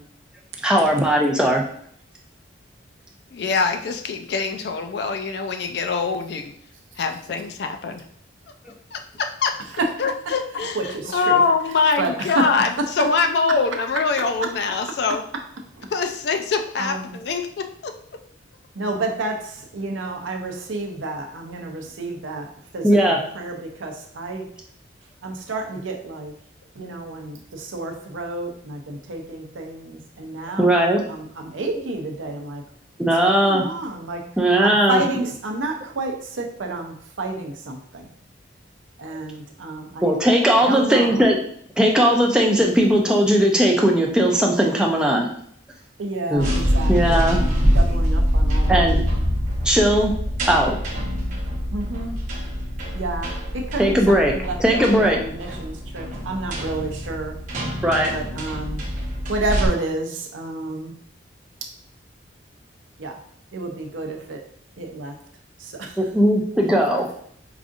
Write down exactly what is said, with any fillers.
how our bodies are. Yeah, I just keep getting told, well, you know, when you get old, you have things happen. Which is true. Oh my but. God. So I'm old. I'm really old now. So things are happening. No, but that's, you know, I received that. I'm going to receive that physical yeah. prayer because I, I'm starting to get like, you know, when the sore throat and I've been taking things and now right. I'm, I'm achy today. I'm like, what's no. going on? Like, no. I'm fighting, I'm not quite sick, but I'm fighting something. And um, well, I, take all the things that take all the things that people told you to take when you feel something coming on. Yeah, exactly. Yeah. Doubling up on all and chill out. Mm-hmm. Yeah. Take a break. Take a break. I'm not really sure. Right. But, um, whatever it is, um, yeah, it would be good if it it left. So it needs to go.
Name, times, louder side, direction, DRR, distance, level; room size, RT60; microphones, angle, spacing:
voice 1, 0.6-1.6 22.8-23.2 30.6-31.0 33.0-33.6 34.4-35.0 40.0-41.4 41.8-45.3 46.3-46.5 46.9-47.4 48.7-49.1 49.6-50.1 50.5-50.8 53.8-54.3 54.6-55.2 57.8-58.1 66.0-67.1, equal, 5° right, 0 dB, 0.4 m, -18 dB
voice 2, 3.3-6.5 7.0-8.0 8.7-9.6 10.0-15.2 15.9-18.0, left 4 dB, 55° left, 7 dB, 0.4 m, -23 dB
voice 3, 10.7-11.4 12.0-12.5 12.8-12.9 14.4-14.5 15.8-15.9 16.8-17.1 18.7-24.5 25.2-26.3 26.8-30.7 31.1-32.6 33.3-34.3 34.6-38.1 39.0-40.1 40.5-41.2 46.0-48.9 51.7-52.2 52.9-57.3 58.1-58.8 59.3-60.9 63.0-63.2 63.5-64.4 64.8-65.2 65.6-66.0, right 2 dB, 85° right, 3 dB, 0.6 m, -30 dB
sound 1, 46.4-59.7, equal, 40° right, 0.7 m, -24 dB
4.8 x 2.5 x 2.5 m, 0.65 s
head